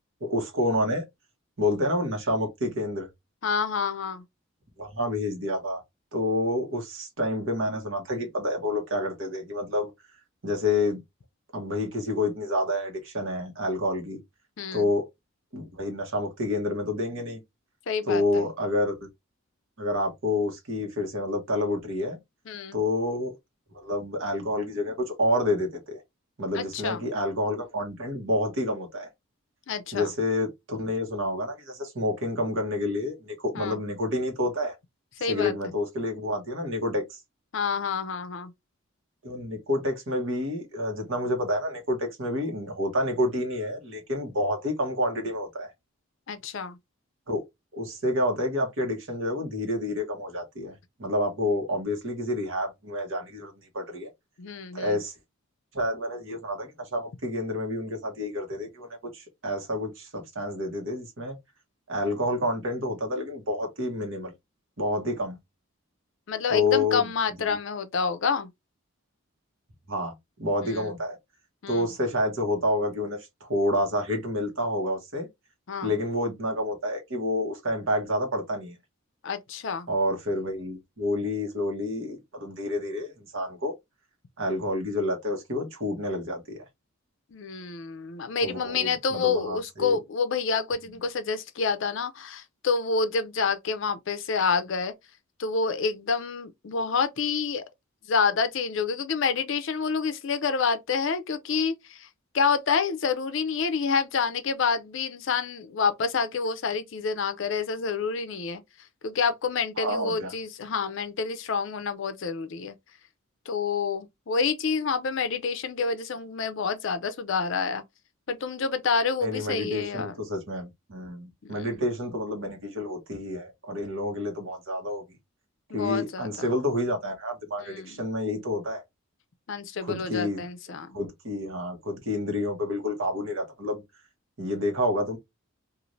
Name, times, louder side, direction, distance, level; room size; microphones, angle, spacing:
voice 1, 0.2-1.0 1.6-3.1 4.8-5.8 6.1-9.9 10.4-11.0 11.5-14.2 14.7-15.0 15.5-17.4 18.1-19.1 19.8-22.2 22.7-23.3 23.7-26.0 26.4-29.1 29.9-34.7 35.3-37.2 39.2-45.7 47.3-47.4 47.7-50.7 51.0-54.1 54.7-55.1 55.7-58.9 59.1-61.4 61.9-64.3 64.8-65.4 66.5-67.1 67.5-67.6 69.9-70.1 70.4-71.2 71.7-75.3 75.8-78.8 79.9-83.7 84.4-86.6 88.4-90.0 109.8-110.3 119.2-125.0 125.7-128.8 129.8-130.4 130.9-133.8 134.4-135.2, left 1 dB, 60° right, 1.1 m, -28 dB
voice 2, 3.4-4.2 14.6-14.9 17.9-18.4 22.5-22.8 26.5-27.0 29.7-30.1 33.5-33.8 35.2-35.7 37.5-38.5 46.3-46.8 54.4-55.0 66.3-68.5 70.6-70.9 71.6-71.9 75.7-75.9 79.2-79.9 87.3-94.9 95.4-97.6 98.1-102.1 102.3-108.6 109.0-112.8 113.5-117.8 118.3-120.1 121.4-121.7 125.7-126.5 127.6-128.0 129.5-131.0, left 5 dB, 60° left, 0.5 m, -28 dB
2.6 x 2.5 x 3.1 m
head